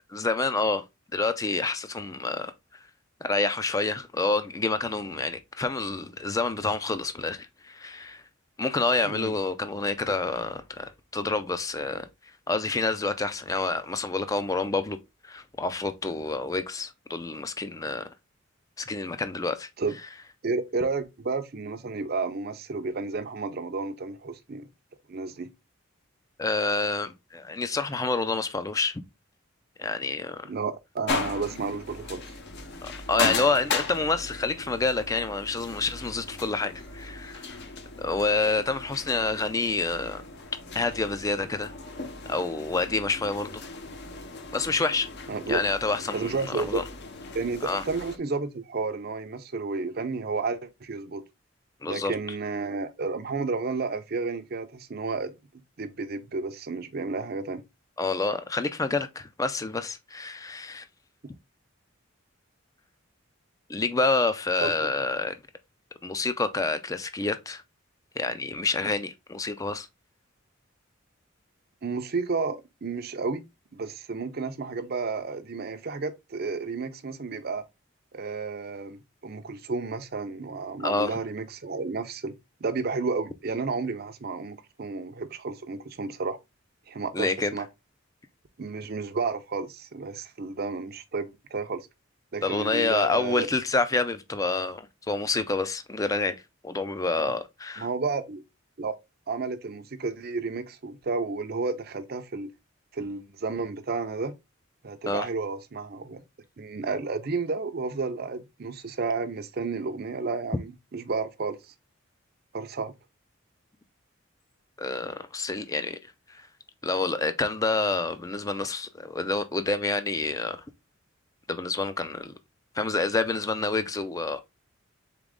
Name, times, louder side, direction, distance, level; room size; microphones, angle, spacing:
voice 1, 0.1-0.8 1.1-2.5 3.2-8.2 8.6-12.1 12.5-15.0 15.2-18.1 18.8-19.7 26.4-29.0 29.8-30.5 32.8-37.6 38.0-40.2 40.7-41.7 42.3-43.6 44.5-45.1 45.5-46.8 47.6-47.8 51.8-52.1 58.0-60.9 63.7-65.4 66.0-67.6 68.2-69.9 80.8-81.2 87.1-87.5 92.4-96.3 96.6-97.9 105.1-105.3 114.8-116.0 116.3-116.5 116.8-120.6 121.5-122.3 122.7-124.4, left 3 dB, 15° left, 0.4 m, -28 dB
voice 2, 9.0-9.4 19.8-20.0 20.4-24.7 25.1-25.5 30.4-32.3 38.1-38.3 45.3-45.6 46.1-46.8 47.3-51.2 51.9-55.3 55.8-57.6 64.6-64.9 71.8-73.4 73.7-77.6 78.1-82.3 82.6-86.4 86.9-87.7 88.6-91.9 92.3-93.5 97.8-98.4 98.8-99.0 99.3-102.5 102.9-104.3 104.8-106.2 106.6-111.7 112.5-112.9, right 4 dB, 50° right, 0.6 m, -32 dB
sound 1, 31.1-48.2, left 3 dB, 55° left, 0.7 m, -36 dB
3.9 x 3.7 x 3.5 m
head